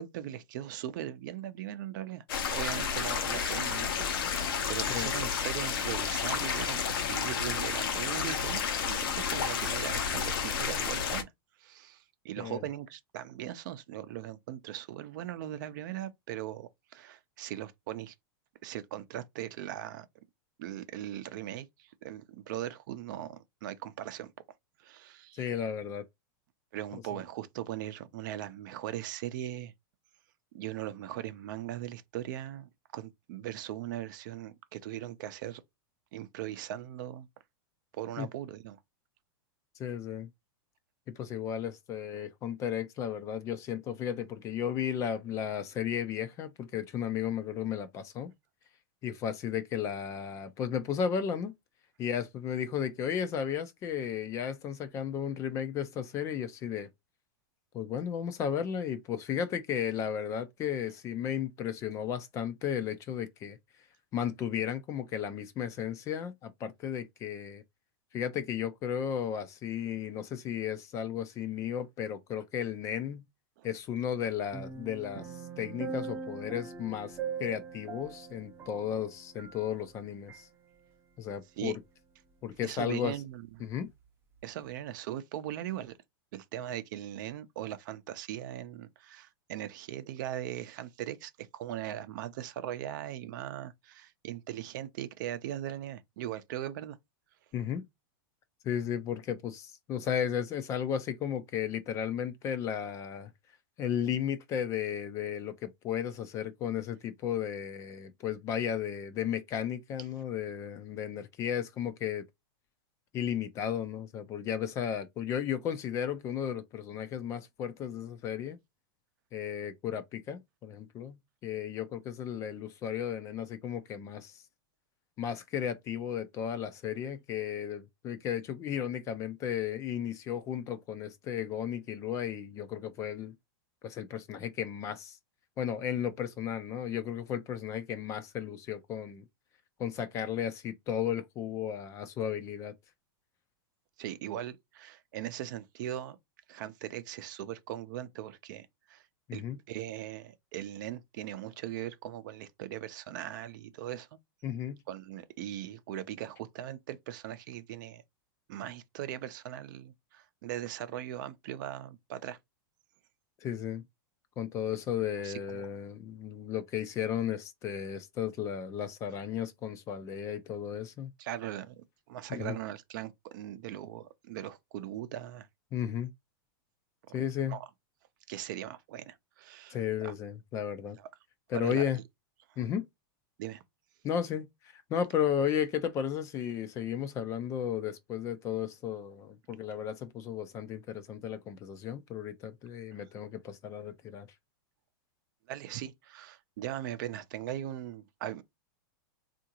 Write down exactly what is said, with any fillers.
Encuentro que les quedó súper bien la primera en realidad. Obviamente la, la segunda no, pero que fuera una historia improvisada y era un capítulo de la película y todo, es como la primera bastante sincera y buena. Y los Mm, openings también son, lo, lo que encuentro súper buenos los de la primera, pero si los pones, si el contraste es la, el, el remake, el Brotherhood, no, no hay comparación, po. sí, la verdad. Pero es un poco Sí. injusto poner una de las mejores series y uno de los mejores mangas de la historia con, versus una versión que tuvieron que hacer improvisando por un Mm, apuro, digamos. Sí, sí. Y pues igual, este, Hunter X, la verdad, yo siento, fíjate, porque yo vi la, la serie vieja, porque de hecho un amigo me acuerdo que me la pasó, y fue así de que la, pues me puse a verla, ¿no? Y ya después me dijo de que, oye, ¿sabías que ya están sacando un remake de esta serie? Y yo así de, pues bueno, vamos a verla. Y pues fíjate que la verdad que sí me impresionó bastante el hecho de que mantuvieran como que la misma esencia, aparte de que, fíjate que yo creo así, no sé si es algo así mío, pero creo que el Nen es uno de las de las técnicas o poderes más creativos en todos, en todos los animes. O sea, Sí, por, porque es esa algo así. opinión, Ujú. esa opinión es súper popular igual. El tema de que el Nen o la fantasía en, energética de Hunter X es como una de las más desarrolladas y más inteligentes y creativas del anime. Yo igual creo que es verdad. Ujú. Sí, sí, porque pues, o sea, es, es, es algo así como que literalmente la, el límite de, de lo que puedes hacer con ese tipo de, pues vaya, de, de mecánica, ¿no? De, de energía es como que ilimitado, ¿no? O sea, pues ya ves a, yo, yo considero que uno de los personajes más fuertes de esa serie, eh, Kurapika, por ejemplo, que yo creo que es el, el usuario de Nen así como que más más creativo de toda la serie, que, que de hecho irónicamente inició junto con este Gon y Killua y yo creo que fue el, pues el personaje que más, bueno, en lo personal, ¿no? Yo creo que fue el personaje que más se lució con, con sacarle así todo el jugo a, a su habilidad. Sí, igual en ese sentido, Hunter X es súper congruente porque el, Ujú, eh, el Nen tiene mucho que ver como con la historia personal y todo eso. ujú, Con, y Kurapika es justamente el personaje que tiene más historia personal de desarrollo amplio para atrás. sí, sí. Con todo eso Así como, de lo que hicieron este, estas la- las arañas con su aldea y todo eso. claro, Ujú, masacraron al clan con- de, lo- de los Kurubuta. ujú. Sí, Oh, sí. no, qué serie más buena. Sí, sí, La- sí, la verdad. la- Pero bueno, la, oye, ujú, dime. no, sí. No, pero oye, ¿qué te parece si seguimos hablando después de todo esto? Porque la verdad se puso bastante interesante la conversación, pero ahorita eh, me tengo que pasar a retirar. Dale, sí. Llámame apenas tengáis un,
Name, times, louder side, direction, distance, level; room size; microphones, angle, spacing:
voice 1, 0.0-2.2 2.5-11.3 11.6-18.1 18.6-20.1 20.6-24.3 24.8-25.4 26.7-29.7 30.5-35.6 36.1-37.3 37.9-38.8 73.6-73.7 81.6-81.7 82.6-83.5 84.4-86.0 86.3-97.0 144.0-146.2 146.5-149.0 149.3-149.4 149.7-154.1 154.9-158.0 158.5-162.4 165.2-165.6 171.2-175.5 177.1-177.6 178.3-179.8 180.0-180.1 181.0-181.1 181.5-181.8 183.4-183.6 192.9-193.0 195.5-198.4, right 12 dB, 55° right, 0.6 m, -39 dB
sound 1, 2.3-11.2, left 7 dB, 70° left, 0.8 m, -31 dB
voice 2, 25.3-26.0 38.2-38.3 39.8-40.3 41.1-48.3 49.0-51.5 52.0-56.9 57.7-63.6 64.1-67.6 68.1-73.3 73.6-80.5 81.2-81.8 82.4-83.2 83.6-83.9 97.5-97.8 98.6-103.3 103.8-112.2 113.1-118.6 119.3-124.4 125.2-133.3 133.8-135.2 135.6-139.2 139.8-142.7 149.3-149.6 154.4-154.8 163.4-163.8 164.4-171.1 172.3-172.6 175.7-176.1 177.1-177.6 179.7-181.0 181.5-182.0 182.6-182.8 184.0-184.5 184.7-194.3, left 9 dB, 25° left, 0.4 m, -34 dB
sound 2, 74.5-80.0 80.3-80.5, right 5 dB, 20° right, 0.6 m, -41 dB
3.6 x 2.5 x 2.9 m
supercardioid pair, 150°, 12 cm